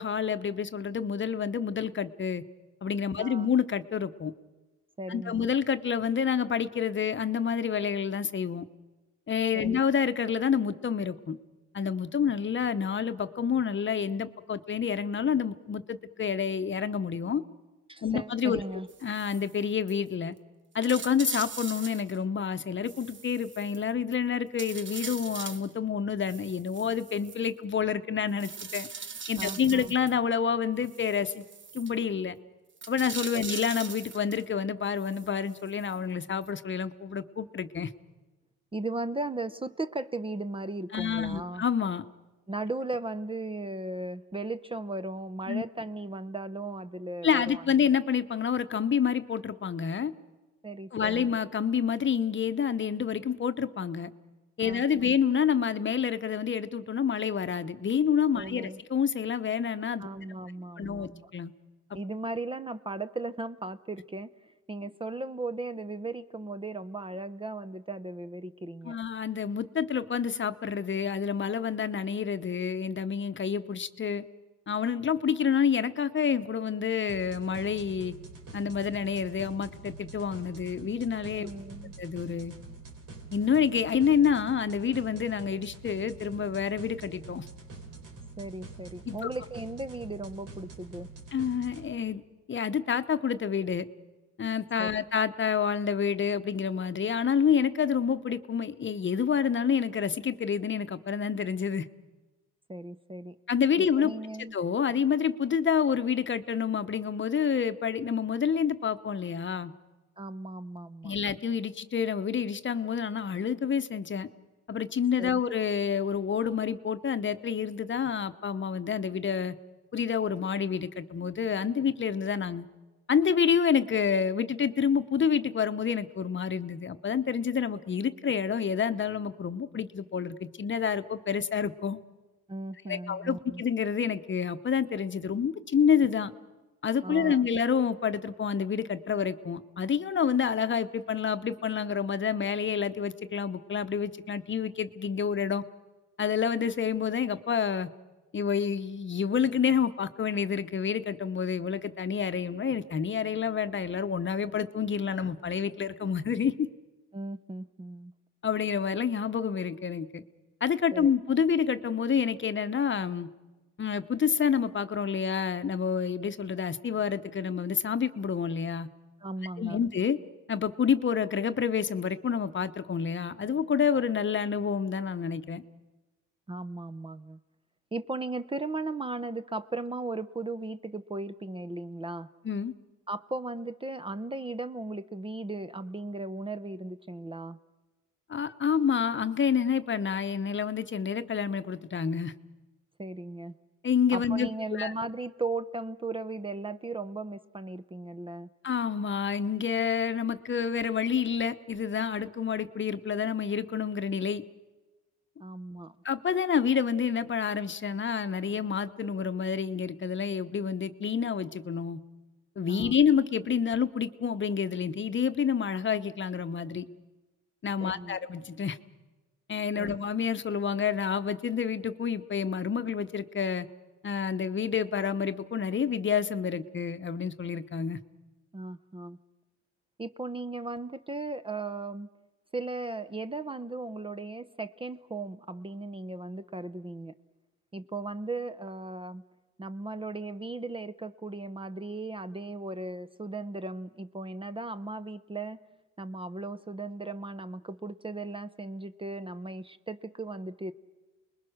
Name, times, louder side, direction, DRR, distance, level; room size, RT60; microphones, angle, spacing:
voice 1, 0.0-2.4 2.8-4.3 5.1-8.6 9.3-11.4 11.7-17.4 18.0-18.6 19.0-20.3 20.7-28.9 29.3-31.4 31.7-32.3 32.9-37.9 40.9-42.1 45.5-45.6 47.2-50.1 50.9-54.1 54.6-60.1 60.8-61.5 68.9-74.2 74.7-78.1 78.5-81.5 82.0-82.5 83.3-87.5 89.1-89.3 91.3-92.2 92.5-93.9 94.4-101.9 103.5-104.1 104.5-109.7 111.0-114.3 114.7-119.5 119.9-122.7 123.1-132.0 132.9-136.3 136.8-145.6 146.2-147.9 148.3-156.7 158.4-160.2 160.6-163.3 163.8-168.9 169.6-170.2 170.5-175.6 182.4-182.7 188.3-192.3 193.8-194.9 198.6-204.4 206.0-212.0 212.6-216.8 217.6-218.8 219.5-223.7 224.0-228.0, left 7 dB, 40° left, 11 dB, 0.9 m, -28 dB
voice 2, 3.2-3.5 5.0-5.5 9.5-9.8 17.9-18.9 29.4-29.9 33.3-33.5 38.7-41.6 42.5-47.9 50.6-51.3 54.6-55.2 58.3-58.8 60.0-61.3 61.9-69.0 81.4-81.9 88.4-91.1 94.8-95.0 102.7-103.4 103.8-104.5 110.2-111.1 115.2-115.4 132.5-133.6 137.0-137.5 157.1-158.1 160.9-161.1 169.2-169.8 176.5-177.4 177.9-182.3 183.1-187.6 193.0-193.5 194.1-198.5 205.4-206.0 212.7-212.9 217.8-218.2 219.7-219.9 228.5-229.2 230.0-232.1 232.5-237.1 237.7-239.2 239.6-245.6 246.0-250.7, right 2 dB, 20° right, 13 dB, 0.7 m, -37 dB
sound 1, 18.9-19.6 19.9-20.0 20.4-20.5 20.8-22.2 22.9-24.2 24.6-25.7 26.2-27.5 28.4-30.1 30.8-31.9 32.8-34.5 35.0-36.0 36.4-36.5, right 5 dB, 40° right, 1.2 m, -41 dB
sound 2, 77.1-91.8, right 3 dB, 90° right, 4.3 m, -46 dB
29.0 x 21.0 x 6.4 m, 1.2 s
cardioid pair, 90°, 30 cm